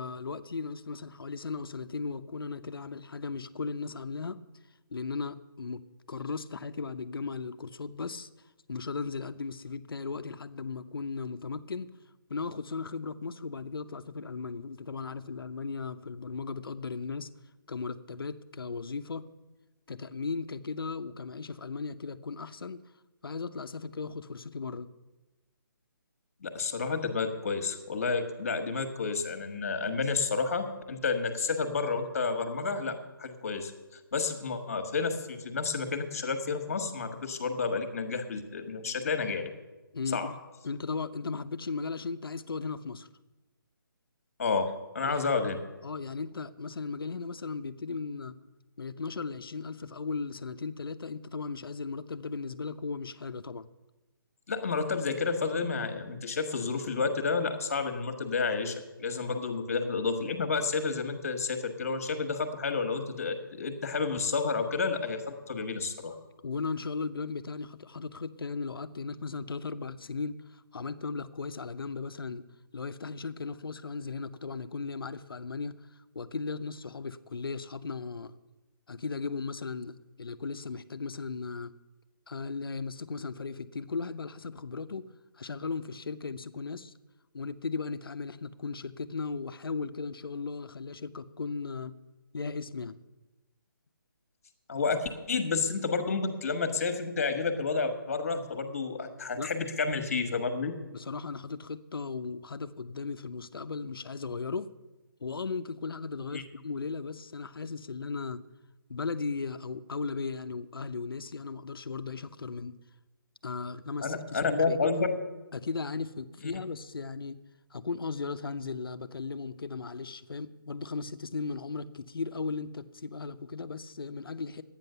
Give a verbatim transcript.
دلوقتي ناقص لي مثلا حوالي سنة أو سنتين وأكون أنا كده عامل حاجة مش كل الناس عاملاها، لأن أنا كرست حياتي بعد الجامعة للكورسات بس، ومش هقدر أنزل أقدم السي في بتاعي دلوقتي لحد ما أكون متمكن، وناوي آخد سنة خبرة في مصر وبعد كده أطلع أسافر ألمانيا. أنت طبعا عارف إن ألمانيا في البرمجة بتقدر الناس كمرتبات كوظيفة كتأمين ككده، وكمعيشة في ألمانيا كده تكون أحسن، فعايز أطلع أسافر كده وآخد فرصتي بره. لا الصراحة انت دماغك كويس والله. لا دماغك كويسة يعني ان المانيا الصراحة انت انك تسافر بره وانت برمجة لا حاجة كويسة، بس في, م... في هنا في, في نفس المكان اللي انت شغال فيه في مصر ما اعتقدش برضه هيبقى ليك نجاح بز... مش هتلاقي نجاح امم صعب. أنت طبعا أنت ما حبيتش المجال عشان أنت عايز تقعد هنا في مصر. اه انا عاوز اقعد هنا. اه يعني انت مثلا المجال هنا مثلا بيبتدي من من اتناشر ل عشرين الف في اول سنتين ثلاثه، انت طبعا مش عايز المرتب ده، بالنسبه لك هو مش حاجه طبعا. لا مرتب زي كده الفترة دي مع... انت شايف في الظروف الوقت ده لا صعب ان المرتب ده يعيشك، لازم برضه يبقى في دخل اضافي، اما بقى تسافر زي ما انت تسافر كده. وانا شايف ان ده خطوه حلوه لو انت انت حابب السفر او كده، لا هي خطوه جميله الصراحه. وانا ان شاء الله البلان بتاعي حاطط حاطط خطه، يعني لو قعدت هناك مثلا ثلاث اربع سنين وعملت مبلغ كويس على جنب، مثلا لو يفتح لي شركه هنا في مصر وانزل هنا، طبعا هيكون ليا معارف في المانيا، واكيد ليا ناس صحابي في الكليه صحابنا، اكيد اجيبهم مثلا اللي يكون لسه محتاج مثلا آه، اللي هيمسكوا مثلا فريق في التيم، كل واحد بقى على حسب خبراته هشغلهم في الشركه يمسكوا ناس، ونبتدي بقى نتعامل احنا تكون شركتنا، واحاول كده ان شاء الله اخليها شركه تكون آه، ليها اسم يعني. هو اكيد، بس انت برضه ممكن لما تسافر انت يعجبك الوضع بره فبرضه هت- لا هتحب تكمل فيه، فاهم قصدي؟ بصراحة أنا حاطط خطة وهدف قدامي في المستقبل مش عايز أغيره. هو أه ممكن كل حاجة تتغير في يوم وليلة، بس أنا حاسس إن أنا بلدي أو أولى بيا يعني، وأهلي وناسي، أنا ما أقدرش برضه أعيش أكتر من آه خمس ست انا انا سنين فاهم بعيد. قصدك. أكيد هعاني في- فيها، بس يعني هكون أه زيارات هنزل بكلمهم كده معلش، فاهم؟ برضه خمس ست سنين من عمرك كتير أوي اللي أنت تسيب أهلك وكده، بس من أجل حلم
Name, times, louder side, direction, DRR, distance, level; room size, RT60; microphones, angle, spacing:
voice 1, 0.0-4.4 4.9-8.3 8.7-11.9 12.3-17.3 17.7-19.3 19.9-22.8 23.2-24.9 39.9-40.4 40.6-43.1 45.0-45.2 45.8-48.3 48.8-53.7 59.3-59.4 66.4-72.4 72.7-75.7 76.1-78.3 78.9-81.7 82.3-85.1 85.4-86.9 87.3-91.9 92.3-93.0 99.3-99.5 100.9-104.7 105.2-108.5 108.9-112.8 113.4-114.9 115.5-117.4 117.7-124.6, left 4 dB, 90° left, 11 dB, 0.7 m, -36 dB
voice 2, 26.4-33.7 34.1-39.5 40.1-40.3 44.4-45.6 54.5-66.1 94.7-100.8 106.3-106.4 114.0-115.2 116.4-116.5, left 4 dB, 40° left, 8 dB, 1.4 m, -30 dB
11.0 x 9.1 x 6.7 m, 1.1 s
hypercardioid pair, 175°, 12 cm